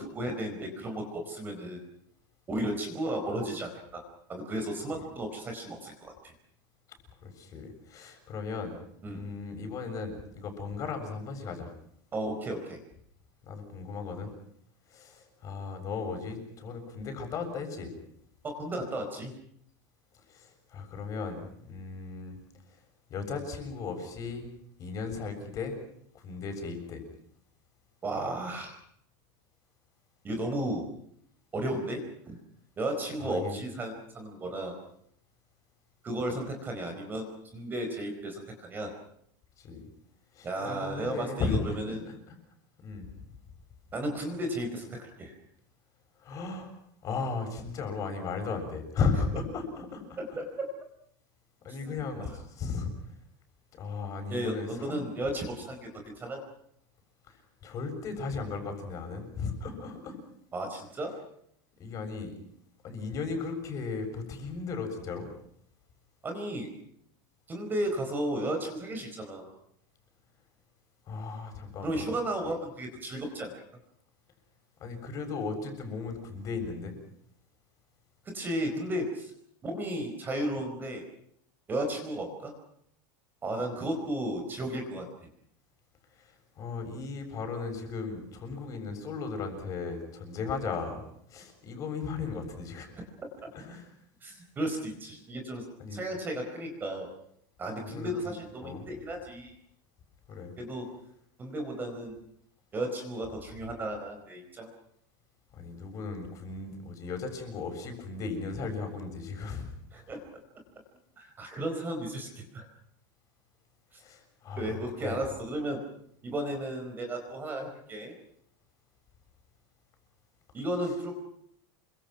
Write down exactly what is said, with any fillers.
공부해야 되는데 그런 것도 없으면은 오히려 친구가 멀어지지 않을까? 나는 그래서 스마트폰 없이 살 수는 없을 것 같아. 그렇지. 그러면 음. 음, 이번에는 이거 번갈아가면서 한 번씩 하자. 어, 오케이 오케이. 나도 궁금하거든. 아, 너 뭐지? 저번에 군대 갔다 왔다 했지? 어, 군대 갔다 왔지. 아, 그러면 음, 여자친구 없이 이 년 살기 대 군대 재입대. 와, 이거 너무 어려운데? 여자친구 아, 없이 사, 사는 거랑 그걸 선택하냐 아니면 군대 재입대 선택하냐? 그치. 야, 아, 내가 봤을 때 이거 그러면은 음. 나는 군대 재입대 선택할게. 아, 진짜로? 아니, 말도 안 돼. 아니, 그냥 아, 아니, 예, 이거는 너는 여자친구 없이 사는 게 더 괜찮아? 절대 다시 안 갈 것 같은데, 나는. 아, 진짜? 이게 아니 아니 이 년이 그렇게 버티기 힘들어, 진짜로? 아니, 군대에 가서 여자친구 사귈 수 있잖아. 아, 그럼 휴가 잠깐만. 나오고 하면 그게 더 즐겁지 않을까? 아니, 그래도 어쨌든 몸은 군대에 있는데. 그치. 근데 몸이 자유로운데 여자친구가 없다? 아, 난 그것도 지옥일 것 같아. 어, 이 발언은 지금 전국에 있는 솔로들한테 전쟁하자, 이거 이 말인 것 같은데, 지금. 그럴 수도 있지. 이게 좀 아니, 성향 차이가 크니까. 아, 근데 군대도 그래도 사실 너무 어 힘들긴 하지. 그래. 그래도 군대보다는 여자친구가 더 중요하다는 내 입장? 아니, 누구는 군 뭐지 여자친구 없이 군대 이 년 살기 하고 있는데, 지금. 아, 그런 사람도 있을 수 있겠다. 그래, 아, 오케이, 그래. 알았어. 그러면 이번에는 내가 또 하나 해볼게. 이거는 좀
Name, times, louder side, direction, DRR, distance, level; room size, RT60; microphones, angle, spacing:
voice 1, 0.1-1.8 2.5-4.0 4.3-6.3 9.0-9.3 12.1-12.8 18.4-19.3 28.0-28.8 30.2-30.9 31.5-32.4 32.8-34.7 36.0-38.9 40.4-42.0 43.9-45.3 50.2-50.4 51.9-52.0 54.3-56.4 60.5-61.2 66.2-66.7 67.5-69.5 71.8-73.6 78.3-79.3 79.6-81.0 81.7-82.5 83.4-85.1 94.2-95.6 95.9-97.1 97.6-99.5 100.6-100.9 101.4-102.1 102.7-104.7 109.9-110.2 111.2-112.6 114.6-115.8 116.2-118.1 120.5-121.1, right 1 dB, 15° right, 4 dB, 4.6 m, -34 dB
voice 2, 7.2-8.8 9.1-11.7 13.4-14.3 14.9-17.9 20.3-22.4 22.7-22.8 23.1-24.5 24.8-25.8 26.1-27.0 33.2-33.6 39.6-39.8 40.3-42.4 42.8-43.1 46.2-46.8 47.0-50.2 51.6-52.9 53.7-55.0 57.2-60.2 61.8-62.4 62.8-65.3 71.1-72.1 72.4-72.5 74.8-77.0 86.1-92.9 93.5-93.9 95.8-96.0 97.8-98.3 98.6-98.9 100.3-100.5 105.5-109.7 114.0-115.2, left 4 dB, 30° left, 5 dB, 7.0 m, -36 dB
29.0 x 25.0 x 6.0 m, 0.71 s
supercardioid pair, 170°, 12 cm